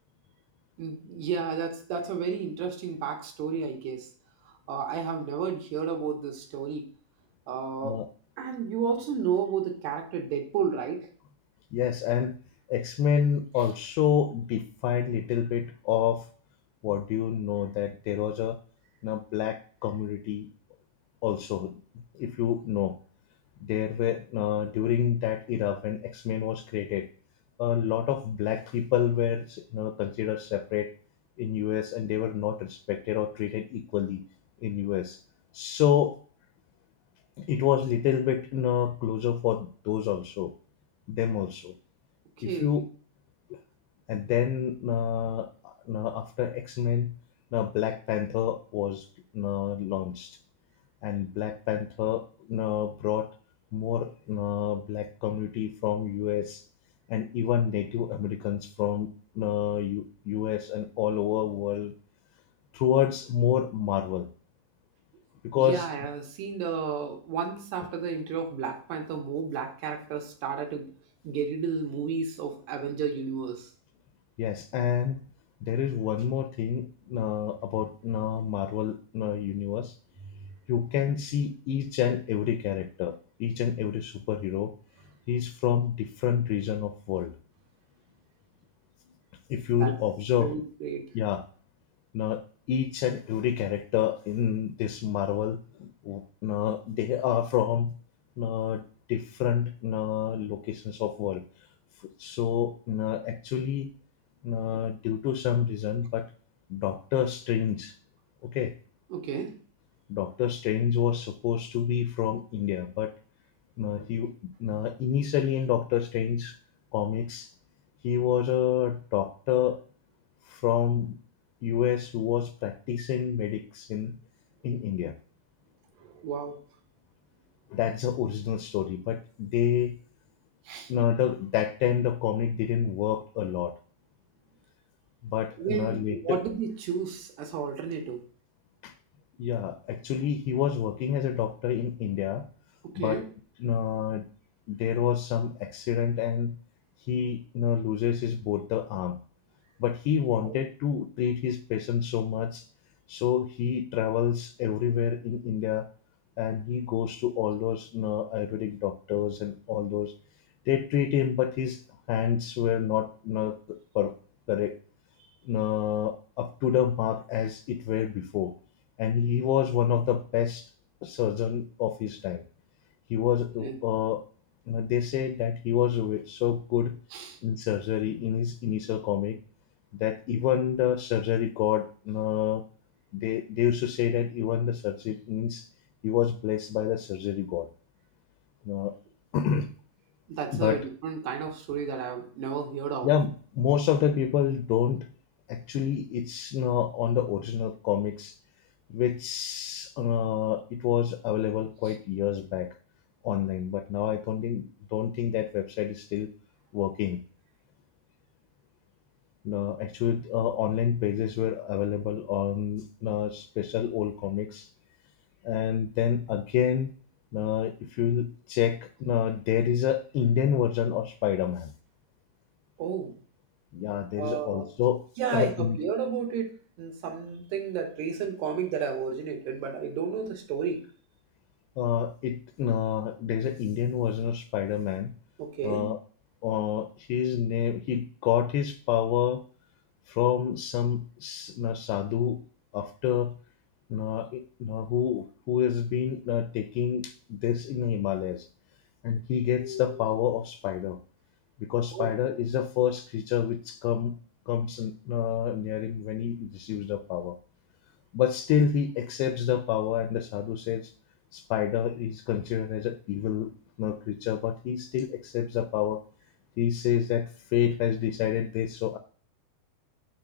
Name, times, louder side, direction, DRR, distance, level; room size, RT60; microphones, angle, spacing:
voice 1, 0.8-4.1 4.7-6.9 7.5-8.0 8.4-11.1 42.4-42.8 65.6-70.9 71.2-73.7 89.8-89.9 90.4-91.0 109.1-109.5 126.0-126.6 130.7-130.9 135.6-138.2 142.8-143.2 150.4-150.6 173.6-173.7 177.1-177.4 190.3-193.1 201.9-202.0 222.8-223.1 224.2-224.7 225.2-226.5 226.8-230.8 235.4-235.9 251.9-252.1, right 6 dB, 75° right, 3 dB, 3.3 m, -32 dB
voice 2, 11.7-12.4 12.7-16.3 16.8-18.6 19.0-20.5 21.2-21.8 22.2-23.0 23.6-27.1 27.6-30.9 31.4-34.2 34.6-35.2 35.5-36.2 37.4-40.5 41.1-41.8 42.4-42.9 43.5-43.6 44.1-47.1 47.5-49.1 49.3-50.4 51.0-53.3 53.7-56.6 57.1-59.1 59.4-61.9 62.7-64.3 65.4-65.9 74.4-75.2 75.6-80.0 80.7-84.8 85.3-87.4 89.5-90.5 91.1-91.5 92.1-98.0 98.4-98.8 99.1-101.5 102.0-103.9 104.4-106.3 106.7-108.0 108.4-108.7 110.1-113.1 113.8-116.6 116.9-117.5 118.0-119.8 120.5-121.2 121.6-124.2 124.6-125.1 127.7-130.0 130.9-133.8 135.2-136.4 138.8-138.9 139.4-142.5 143.0-143.2 143.6-144.3 144.7-146.6 147.1-149.2 149.8-152.7 153.1-155.9 156.4-160.1 160.7-161.8 162.1-164.1 164.5-164.8 165.5-168.6 169.0-170.7 171.0-172.4 173.1-174.2 174.7-177.0 177.4-179.4 179.9-182.6 183.1-185.7 186.0-187.7 188.7-188.9 189.3-189.7 190.5-190.8 193.0-195.1 195.5-198.4 198.9-202.7 203.2-204.7 204.9-206.3 206.7-207.2 209.5-214.7 215.4-216.9 217.3-221.7 223.7-225.0 225.3-225.8 231.8-235.1 235.6-236.0 236.4-239.4 240.1-242.4 242.7-243.3 243.9-248.5 249.0-251.0 251.6-254.2 254.5-257.4 258.1-260.9 261.3-263.5 263.8-266.0 266.6-269.0, left 10 dB, 80° left, 10 dB, 2.5 m, -28 dB
9.0 x 3.7 x 6.4 m, 0.43 s
omnidirectional pair, 4.9 m